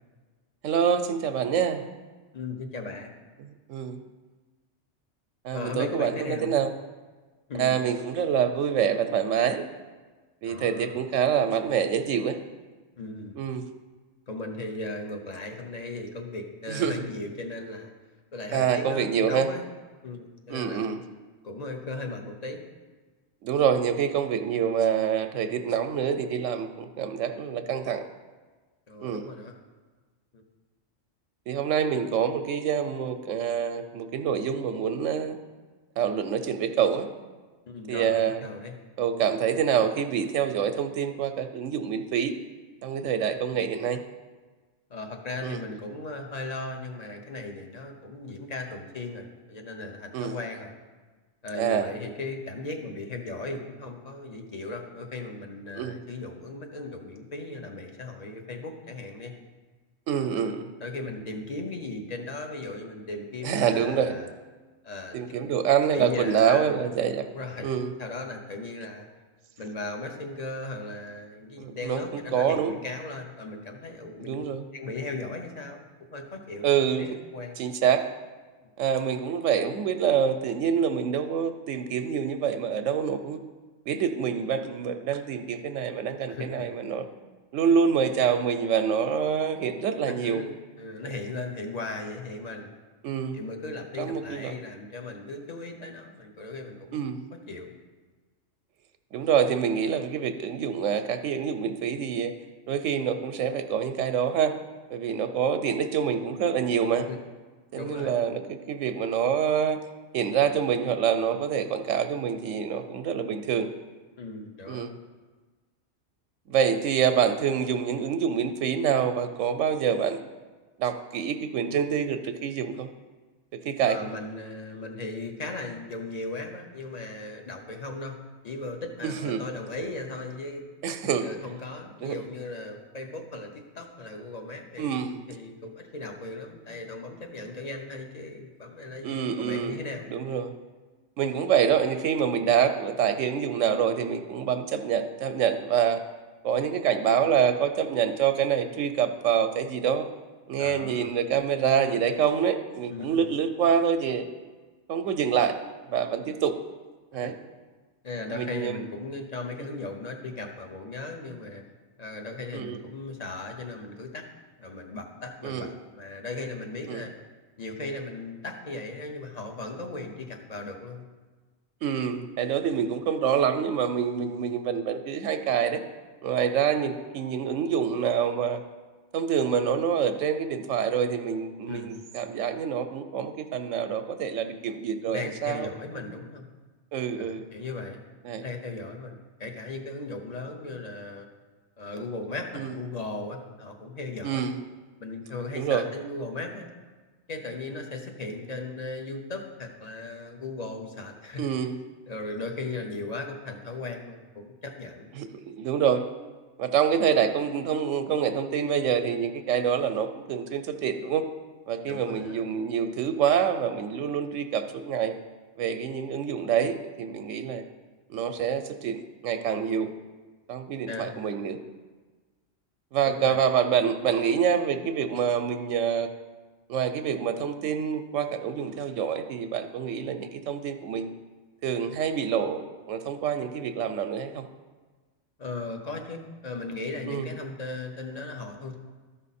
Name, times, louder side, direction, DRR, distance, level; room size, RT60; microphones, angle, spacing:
voice 1, 0.6-1.8 3.7-4.0 5.4-6.7 7.6-9.6 10.4-12.4 13.4-13.7 16.7-17.1 18.5-19.5 20.5-21.0 23.4-28.0 29.0-29.3 31.5-35.4 36.0-37.1 37.9-38.4 39.0-42.3 42.8-44.0 45.4-45.6 50.1-50.4 51.6-51.9 55.7-56.0 60.1-60.7 63.4-64.2 65.1-67.3 67.6-67.9 71.6-72.7 74.2-74.6 76.6-77.1 77.6-78.0 78.8-83.4 83.9-87.1 87.5-90.4 93.0-93.4 94.0-94.5 96.9-97.2 99.1-102.3 102.7-104.5 104.9-107.1 107.7-109.8 110.1-113.7 114.7-114.9 116.5-120.2 120.8-122.9 123.6-124.0 129.0-129.4 130.8-131.3 132.0-132.2 134.8-135.2 139.0-139.8 140.1-140.5 141.2-146.0 146.4-150.1 150.5-154.2 154.9-155.6 155.9-156.5 157.1-157.3 158.3-158.9 162.5-162.8 165.4-165.7 166.9-167.0 171.8-175.8 176.2-178.6 179.1-185.7 186.9-187.4 188.2-188.4 192.5-192.7 194.2-194.6 195.5-195.8 201.4-201.8 205.2-206.1 206.6-211.2 211.7-215.1 215.6-217.6 218.1-219.9 220.5-221.6 222.9-226.1 226.7-231.1 231.6-234.5 237.1-237.3, right 8 dB, 85° right, 8 dB, 1.0 m, -26 dB
voice 2, 2.3-3.1 5.5-6.5 7.5-7.8 10.4-11.0 13.0-13.4 14.3-17.9 18.3-19.6 20.0-20.8 21.4-22.6 28.9-29.5 30.3-30.4 31.9-32.0 37.7-38.8 43.5-43.6 44.9-50.7 51.4-59.3 60.1-60.4 60.8-64.3 64.8-65.2 65.9-66.9 67.2-67.7 68.0-69.1 69.6-74.4 74.7-75.8 76.1-76.7 77.0-77.6 86.3-86.7 90.2-92.7 93.3-97.0 97.3-97.7 107.1-107.2 107.8-108.1 114.2-114.9 123.8-128.2 128.4-130.6 131.2-140.0 142.5-142.6 150.6-151.2 152.9-153.3 157.1-157.3 158.0-161.6 162.0-164.2 164.6-167.1 167.6-171.1 174.2-174.4 181.7-182.0 185.0-186.5 187.2-188.0 188.4-191.3 191.8-194.5 195.0-196.7 197.3-201.5 202.1-205.1 211.9-212.4 220.9-221.4 223.0-223.4 235.4-238.8, left 2 dB, 35° left, 4 dB, 1.0 m, -37 dB
13.0 x 5.6 x 4.2 m, 1.3 s
omnidirectional pair, 1.3 m